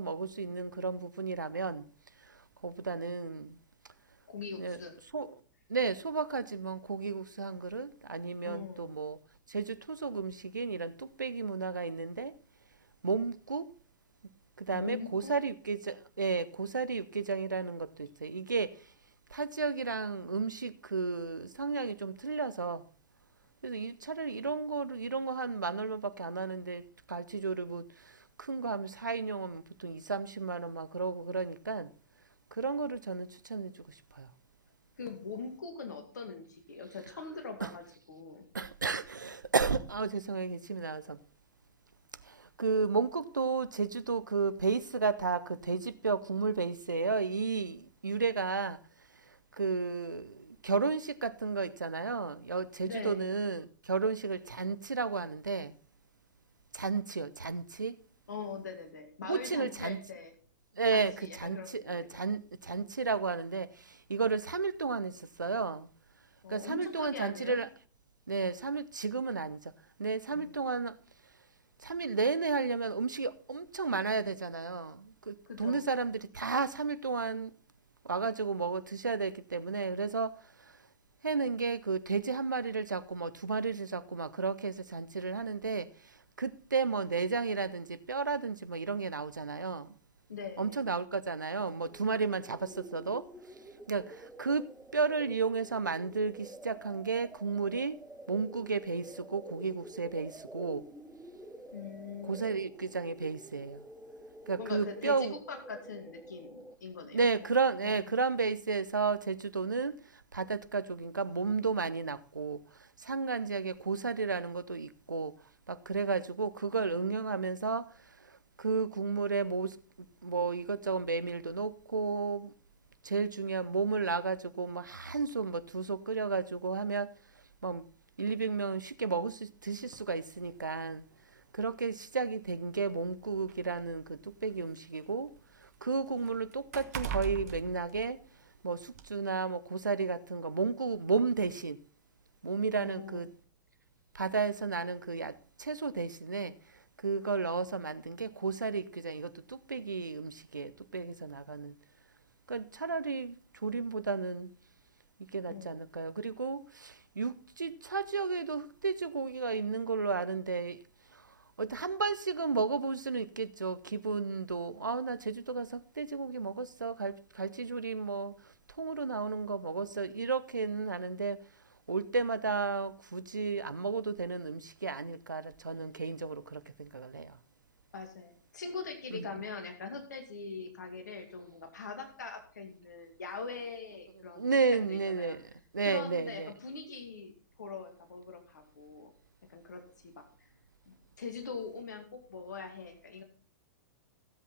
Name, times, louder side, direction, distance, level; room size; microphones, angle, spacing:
voice 1, 0.0-1.8 2.6-3.6 4.6-4.8 5.1-5.4 5.7-9.2 9.5-12.3 13.0-13.7 14.6-18.7 19.3-22.8 23.6-26.8 27.1-27.8 28.4-31.9 32.6-33.7 34.2-34.3 37.6-37.7 38.5-41.2 42.6-48.8 49.6-55.7 56.7-57.9 59.2-60.0 60.8-63.7 64.1-65.1 65.4-65.9 66.5-67.7 68.3-69.6 70.0-71.0 71.8-77.5 78.1-80.3 81.2-85.9 86.4-89.9 90.6-93.2 93.9-94.6 94.9-98.0 98.3-100.8 102.3-103.8 104.5-105.3 107.1-109.9 110.3-112.6 113.0-115.3 115.7-117.9 118.6-119.7 120.2-122.5 123.0-127.1 127.6-127.8 128.2-131.0 131.6-135.3 135.8-138.2 138.6-141.8 142.4-143.3 144.1-146.5 147.0-151.7 152.5-153.4 153.6-154.5 155.3-160.8 161.6-168.3 168.8-171.4 171.9-177.3 179.1-179.3 184.3-185.4 185.7-186.5, right 4 dB, 80° right, 0.7 m, -33 dB
voice 2, 4.3-4.9 8.4-8.9 14.7-15.3 35.0-38.4 41.0-41.1 52.8-53.3 58.3-60.3 60.9-62.2 66.4-67.6 70.3-70.7 75.5-75.9 90.3-90.8 101.7-102.6 104.6-107.9 142.8-143.3 155.5-155.8 177.9-185.4 185.8-187.3 187.6-189.1 189.5-190.2 190.9-193.2, left 4 dB, 65° left, 2.2 m, -42 dB
sound 1, 91.6-106.8, right 1 dB, 5° right, 1.1 m, -49 dB
sound 2, 129.9-130.1 131.1-131.2 131.7-131.8 132.8-134.7 135.1-138.6 138.9-139.1, right 9 dB, 55° right, 1.3 m, -41 dB
15.0 x 8.2 x 4.1 m
figure-of-eight pair, 100°, 10 cm